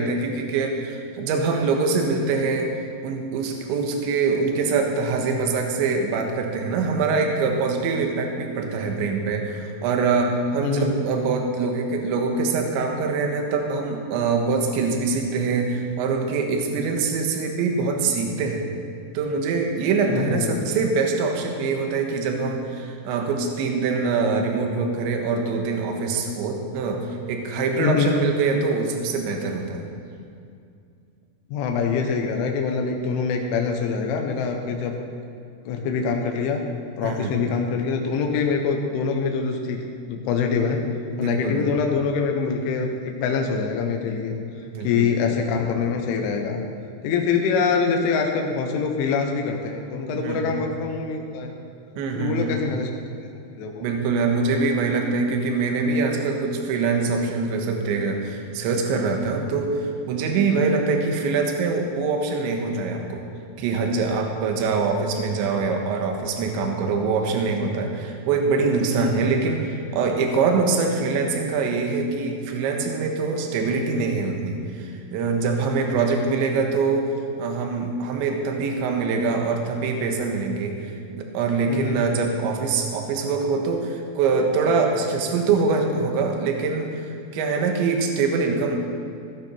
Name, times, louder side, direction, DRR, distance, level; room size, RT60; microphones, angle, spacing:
voice 1, 0.0-2.7 3.0-18.6 19.2-29.8 37.0-37.3 41.1-41.7 44.6-45.2 50.2-50.5 52.0-52.6 53.8-63.2 63.6-77.1 77.4-88.8, right 4 dB, 75° right, 3 dB, 3.5 m, -24 dB
voice 2, 10.6-10.9 20.1-20.6 27.8-28.2 31.5-35.0 35.6-36.6 37.0-40.8 41.2-44.4 44.8-46.6 47.0-51.5 52.2-52.9 53.6-53.9 69.0-69.3 75.9-76.2 81.7-82.2, left 5 dB, 80° left, 2 dB, 3.5 m, -24 dB
17.0 x 12.5 x 4.5 m, 2.4 s
omnidirectional pair, 5.6 m